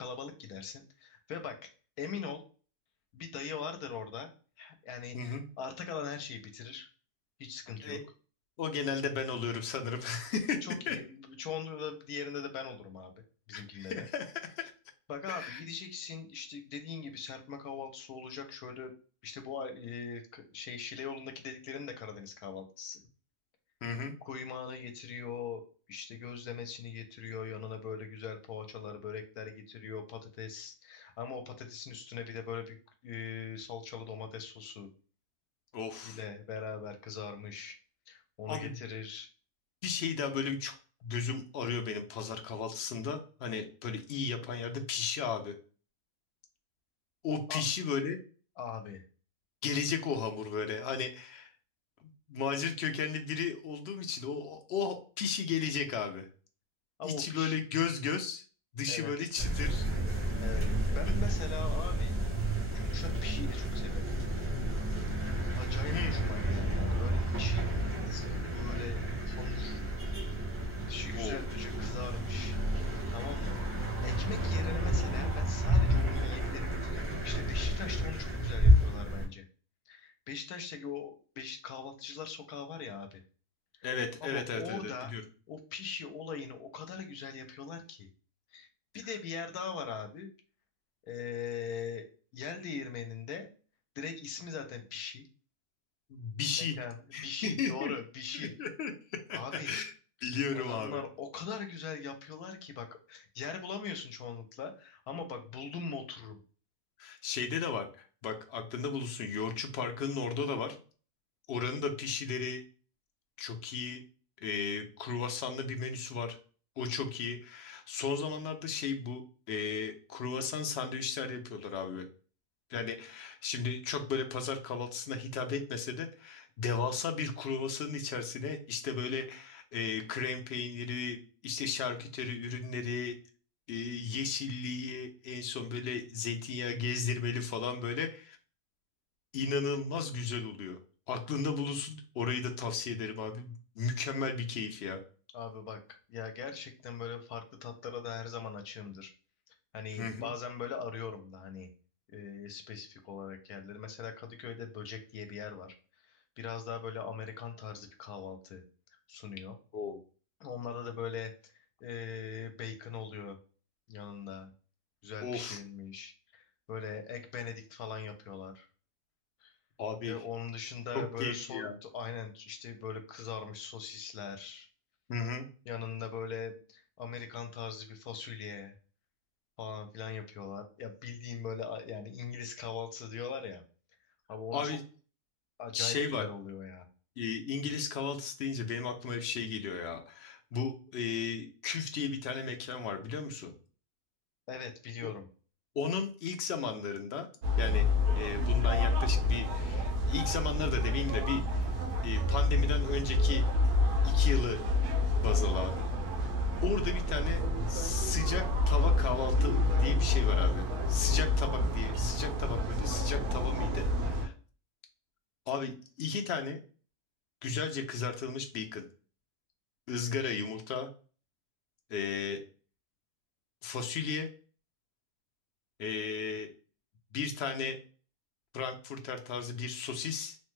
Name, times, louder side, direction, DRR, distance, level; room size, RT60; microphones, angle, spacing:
voice 1, 0.0-1.6 2.0-2.4 3.1-4.3 4.6-6.9 7.4-8.0 10.6-13.1 13.5-14.1 15.1-18.9 19.2-23.0 24.2-25.6 25.9-32.8 33.0-34.9 36.0-37.8 38.1-39.3 47.5-47.6 48.6-49.0 57.0-57.5 57.9-58.0 58.9-59.3 60.4-60.7 60.9-62.2 62.7-64.1 65.6-69.8 70.9-72.6 73.1-79.5 79.9-83.2 84.2-85.1 85.5-88.1 88.5-88.7 88.9-90.3 91.0-93.5 94.0-95.3 96.5-98.5 99.3-99.7 100.5-106.4 145.3-149.1 149.7-151.7 152.1-155.7 156.1-158.6 159.1-159.6 160.4-161.5 161.8-163.4 163.9-164.5 165.0-168.7 169.4-169.5 170.0-174.7 175.7-178.7 179.6-183.6 184.3-184.8 185.6-186.8 194.5-195.3 220.0-220.4, left 7 dB, 85° left, 7 dB, 1.1 m, -41 dB
voice 2, 5.1-5.5 7.8-8.0 8.6-10.6 10.9-11.0 13.5-14.7 15.3-15.6 23.8-24.1 35.7-36.2 38.5-38.8 39.8-40.7 41.0-45.5 47.2-48.2 49.6-51.5 52.0-56.3 57.0-58.4 58.7-59.9 60.3-60.4 65.9-66.2 71.1-71.5 83.8-85.2 89.0-89.1 96.1-96.8 97.1-97.9 98.3-98.9 99.3-99.9 100.2-101.0 107.0-107.9 108.2-110.8 111.5-112.6 113.4-114.0 114.4-116.4 116.8-119.2 119.5-122.1 122.7-131.2 131.4-133.1 133.7-138.4 139.3-140.8 141.1-145.0 150.0-150.3 159.7-160.0 165.2-165.6 169.8-170.2 170.9-171.8 175.1-175.5 184.5-184.8 185.7-186.3 187.2-193.5 195.0-195.1 195.8-197.3 197.6-197.9 198.2-201.7 202.0-203.4 204.0-204.6 205.1-205.9 206.2-206.3 206.6-207.4 207.7-214.3 215.5-216.6 217.4-218.8 219.9-220.9 221.9-222.4 223.6-224.3 225.8-226.5 227.1-227.8 228.5-230.4, left 6 dB, 65° left, 5 dB, 0.6 m, -35 dB
sound 1, 59.4-79.3, equal, 15° right, 0.5 m, -30 dB
sound 2, 197.4-214.3, left 2 dB, 80° right, 1.1 m, -28 dB
3.1 x 2.2 x 3.0 m, 0.38 s
omnidirectional pair, 1.6 m